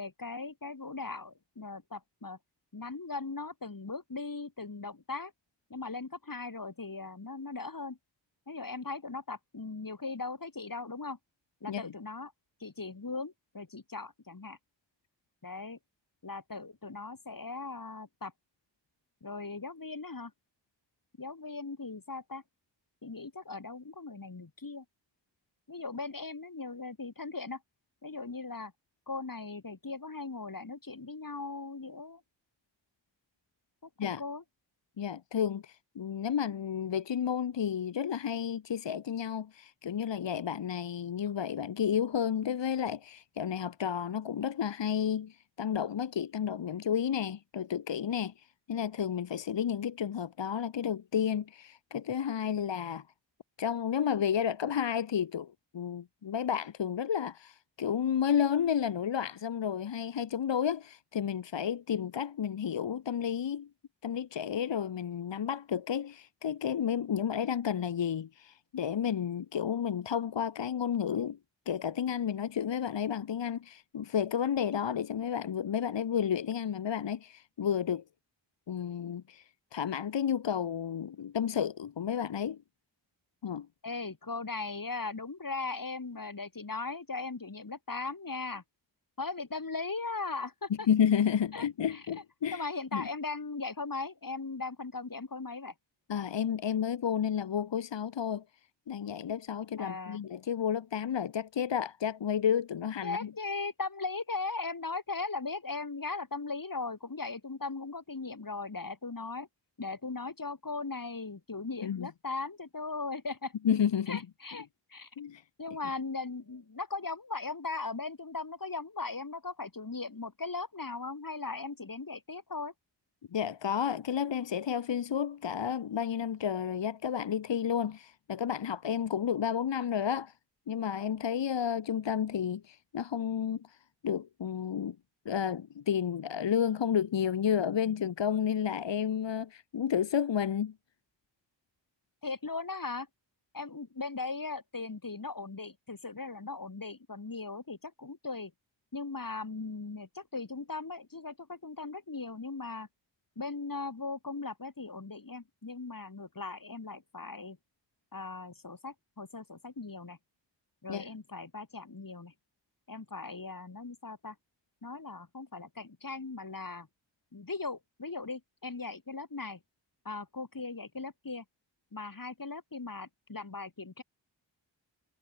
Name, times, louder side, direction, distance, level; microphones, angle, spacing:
voice 1, 0.0-2.4 2.7-5.3 5.7-8.0 8.5-11.2 11.6-12.3 12.6-14.6 15.4-15.8 16.2-18.3 19.2-20.3 21.2-22.4 23.0-24.8 25.7-27.6 28.0-28.7 29.1-32.2 34.0-34.4 83.8-88.6 89.2-90.9 91.5-92.0 92.5-95.7 99.8-100.2 103.0-109.5 109.8-113.5 114.1-114.6 114.9-115.1 115.6-122.7 142.2-143.1 143.5-148.5 148.9-152.9 153.4-157.6 158.1-160.2 160.8-162.3 162.9-164.3 164.8-166.9 167.3-169.6 170.0-171.4 171.9-174.0, left 3 dB, 50° left, 2.9 m, -38 dB
voice 2, 35.0-53.0 53.6-63.7 64.0-71.4 71.7-78.0 78.7-82.6 83.4-83.7 90.9-92.7 92.9-93.1 96.1-98.4 98.9-103.3 111.8-112.1 113.6-114.2 115.2-115.4 123.3-130.3 130.7-133.8 134.0-135.0 135.3-140.7 160.9-161.1, left 8 dB, 75° left, 0.8 m, -31 dB
wide cardioid pair, 70°, 44 cm